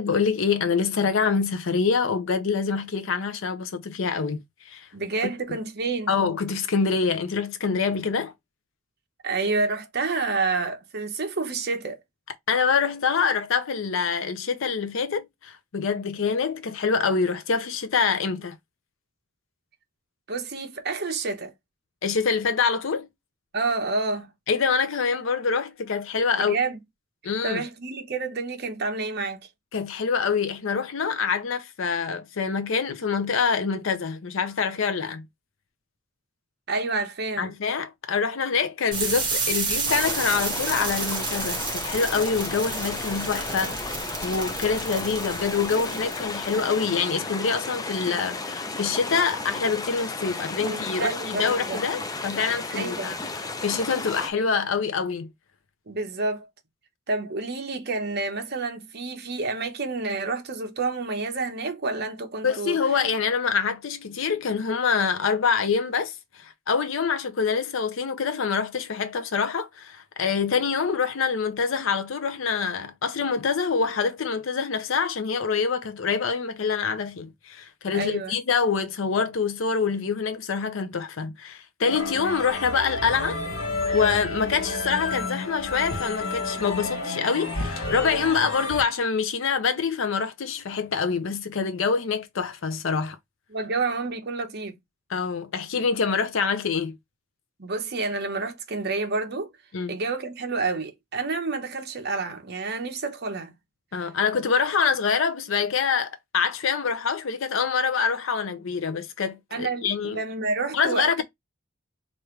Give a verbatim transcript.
بقولك ايه، انا لسه راجعه من سفريه وبجد لازم احكي لك عنها عشان انا اتبسطت فيها قوي. بجد كنت فين؟ او كنت في اسكندريه. انت رحت اسكندريه قبل كده؟ ايوه، رحتها في الصيف وفي الشتاء. انا بقى رحتها رحتها في ال- الشتاء اللي فاتت. بجد كانت كانت حلوه قوي. رحتيها في الشتاء امتى؟ بصي، في اخر الشتاء. الشتاء اللي فات ده على طول. اه، اه. ايه ده، وانا كمان برضو رحت، كانت حلوه قوي. بجد. طب امم احكي لي كده، الدنيا كانت عامله ايه معاكي؟ كانت حلوه قوي. احنا رحنا قعدنا في في مكان في منطقه المنتزه، مش عارفه تعرفيها ولا لا؟ ايوه، عارفاها. عارفاه. رحنا هناك، كان بالظبط الفيو بتاعنا كان على طول على المنتزه. كان حلو قوي والجو هناك كان تحفه وكانت لذيذه بجد. والجو هناك كان حلو قوي. يعني اسكندريه اصلا في ال- في الشتاء احلى بكتير من الصيف. اكيد انتي رحتي ده ايوه، ورحتي ده. ففعلا في ال- ايوه. في الشتاء بتبقى حلوه قوي قوي. بالظبط. طب قولي لي، كان مثلا في في اماكن رحت زرتوها مميزه هناك، ولا انتوا كنتوا؟ بصي، هو يعني انا ما قعدتش كتير، كان هما اربع ايام بس. اول يوم عشان كنا لسه واصلين وكده فما روحتش في حته بصراحه. آه، تاني يوم رحنا المنتزه على طول. رحنا قصر المنتزه، هو حديقه المنتزه نفسها عشان هي قريبه، كانت قريبه قوي من المكان اللي انا قاعده فيه. كانت ايوه. لذيذه واتصورت والصور والفيو هناك بصراحه كان تحفه. تالت يوم رحنا بقى القلعه. وما كانتش الصراحه، كانت زحمه شويه فما كانتش ما اتبسطتش قوي. رابع يوم بقى برضو عشان مشينا بدري فما روحتش في حته قوي، بس كان الجو هناك تحفه الصراحه. والجو عموما بيكون لطيف. او احكي لي انت لما روحتي عملتي ايه؟ بصي، انا لما رحت اسكندريه برضو امم الجو كان حلو قوي. انا ما دخلتش القلعه، يعني انا نفسي ادخلها. اه، انا كنت بروحها وانا صغيره بس بعد كده قعدت شويه ما بروحهاش، ودي كانت اول مره بقى اروحها وانا كبيره. بس كانت انا يعني لما رحت وانا صغيره وقتها كانت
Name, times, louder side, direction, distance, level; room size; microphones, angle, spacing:
voice 1, 0.0-4.9 6.1-8.3 12.5-18.6 22.0-23.1 24.5-26.6 27.2-27.6 29.7-35.3 37.4-44.0 44.2-53.2 53.6-55.3 62.4-83.4 83.9-93.2 95.1-96.9 99.7-100.0 103.9-110.2 110.7-111.2, left 5 dB, 65° left, 0.5 m, -25 dB
voice 2, 4.9-6.1 9.2-12.0 20.3-21.5 23.5-24.3 26.3-26.8 27.4-29.5 36.7-37.5 50.6-51.8 52.7-53.2 55.9-56.5 57.1-62.8 77.9-78.4 93.5-94.8 97.6-99.5 99.9-103.5 109.5-111.2, right 3 dB, 50° right, 0.9 m, -29 dB
sound 1, 38.9-46.8, right 4 dB, 25° right, 1.1 m, -31 dB
sound 2, 39.9-54.3, left 3 dB, 20° left, 0.4 m, -34 dB
sound 3, 81.9-88.8, left 2 dB, 85° left, 1.6 m, -31 dB
3.2 x 2.5 x 4.5 m
head